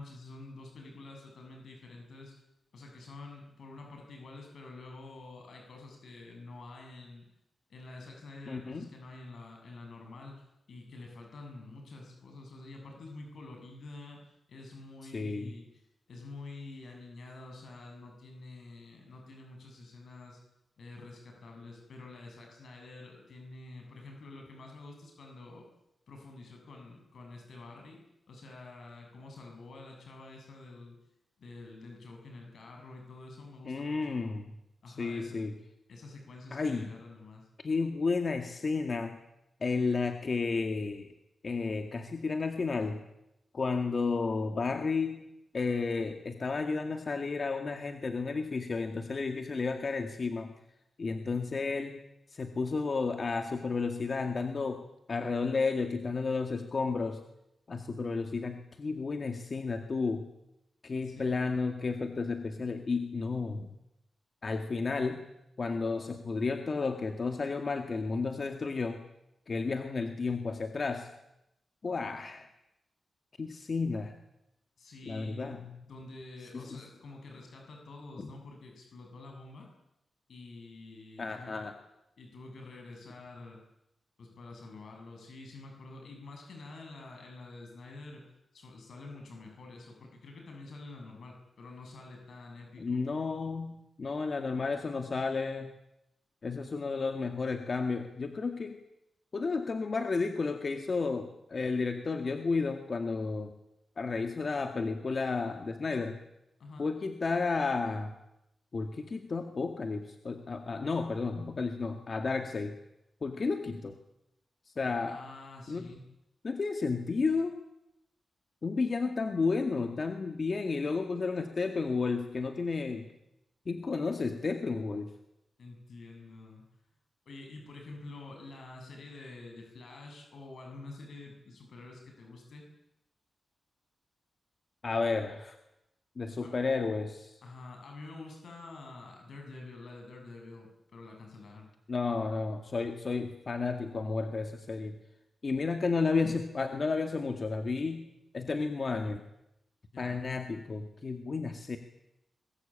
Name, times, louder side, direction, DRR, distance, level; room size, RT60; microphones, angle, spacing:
voice 1, 0.0-2.3 2.7-7.3 7.7-15.8 16.1-20.4 20.8-25.6 26.1-28.0 28.3-31.0 31.4-34.3 34.8-35.4 35.9-37.5 61.0-61.6 74.8-75.6 75.8-79.7 80.3-81.7 82.2-83.6 84.2-88.2 88.5-93.0 106.6-106.9 115.0-116.0 125.6-126.6 127.3-132.6 136.4-136.6 137.4-141.7 149.9-150.2, left 2 dB, 75° left, 2 dB, 7.1 m, -48 dB
voice 2, 8.5-8.9 15.0-15.5 33.7-34.5 34.9-35.5 36.5-36.9 37.6-39.2 39.6-41.1 41.4-43.0 43.5-45.2 45.5-50.5 51.0-52.0 52.3-54.8 55.1-57.2 57.7-60.3 60.8-63.7 64.4-65.3 65.6-69.0 69.5-71.1 71.8-72.5 73.4-74.2 75.1-75.6 76.5-76.8 81.2-81.8 92.8-95.8 96.4-98.8 99.3-103.5 104.0-106.2 106.8-108.1 108.7-112.8 113.2-114.0 114.8-115.2 115.7-115.9 116.4-117.6 118.6-123.1 123.7-125.1 134.8-135.6 136.2-137.4 141.9-145.0 145.4-148.1 148.3-149.2 150.0-151.8, left 4 dB, 45° left, 6 dB, 2.0 m, -32 dB
24.0 x 20.5 x 8.8 m, 0.86 s
wide cardioid pair, 100°, 0 cm